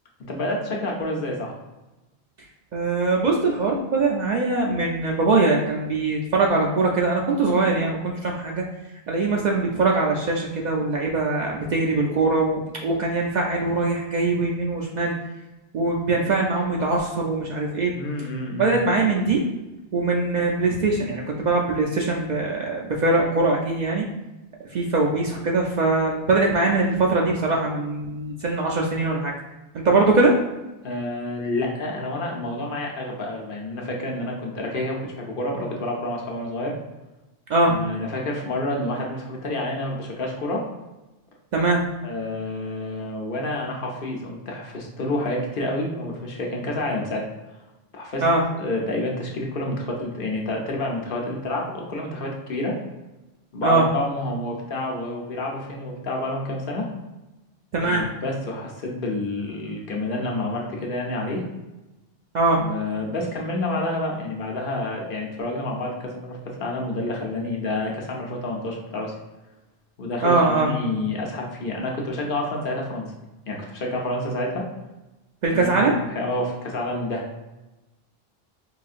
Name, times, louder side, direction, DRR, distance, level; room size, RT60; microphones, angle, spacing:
voice 1, 0.3-1.6 17.9-18.7 30.8-36.7 37.7-40.7 42.0-47.3 47.9-48.2 48.6-52.8 53.5-56.9 57.8-61.4 62.6-69.2 70.0-73.1 73.5-74.7 75.5-77.3, left 1 dB, 60° left, 0 dB, 0.8 m, -29 dB
voice 2, 2.7-8.6 9.1-15.1 15.7-17.9 18.6-19.4 19.9-24.1 24.6-29.3 29.7-30.4 37.5-37.8 41.5-41.9 48.2-48.4 53.6-53.8 57.7-58.0 62.3-62.6 70.2-70.7 75.4-76.0, right 3 dB, 55° right, -1 dB, 0.5 m, -22 dB
4.8 x 2.6 x 2.4 m, 1.0 s
omnidirectional pair, 1.1 m